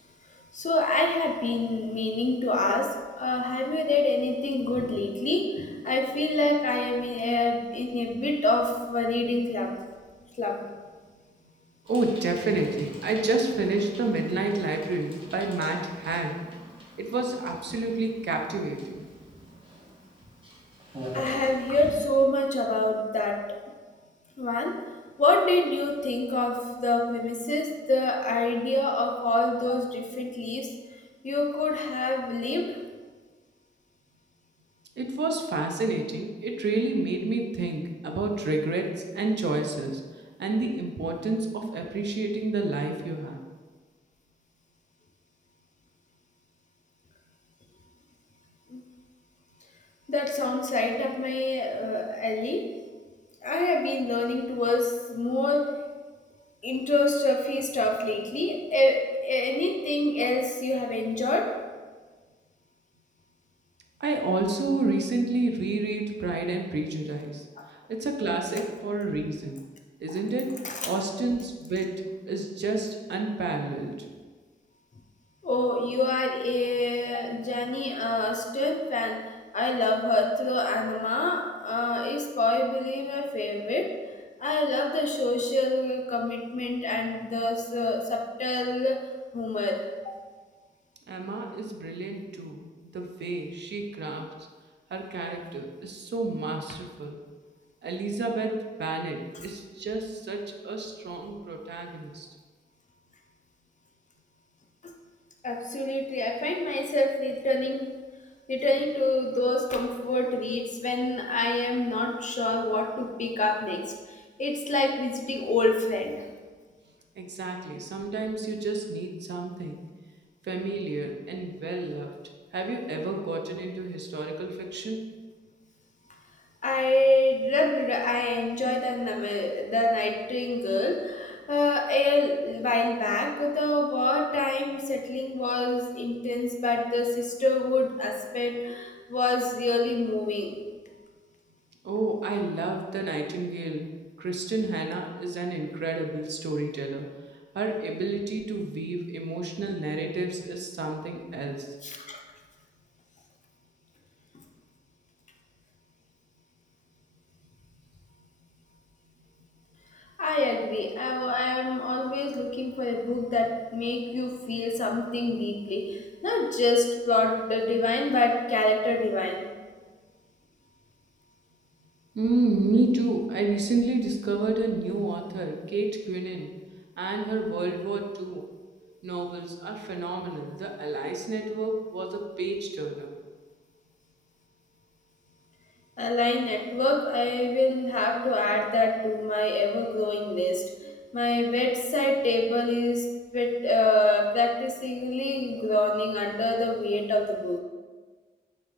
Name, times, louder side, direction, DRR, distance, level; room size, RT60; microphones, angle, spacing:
voice 1, 0.5-2.9 3.2-9.8 10.4-10.6 21.1-23.4 24.4-24.7 25.2-30.7 31.2-32.8 48.7-48.8 50.1-52.6 53.4-55.6 56.6-61.5 70.6-70.9 75.4-79.2 79.5-83.9 84.4-89.0 89.3-89.8 90.0-90.1 105.4-108.0 108.5-113.8 114.1-116.3 126.6-140.6 151.8-152.2 159.9-169.5 186.0-193.0 193.3-197.6, left 2 dB, 45° left, 2 dB, 0.5 m, -26 dB
voice 2, 5.2-5.6 5.9-6.0 11.9-16.3 17.0-19.1 35.0-43.4 64.0-69.6 70.0-70.5 70.8-72.0 72.3-73.9 91.1-94.3 94.9-97.2 97.8-102.3 117.2-119.8 120.4-122.1 122.5-125.0 141.8-143.9 144.2-147.1 147.5-151.7 172.1-176.5 177.0-178.4 179.0-183.1, right 2 dB, 85° right, 3 dB, 0.5 m, -30 dB
Bicycle, 11.8-21.9, equal, 30° right, 0.9 m, -44 dB
3.8 x 3.5 x 3.0 m, 1.4 s
wide cardioid pair, 60°, 17 cm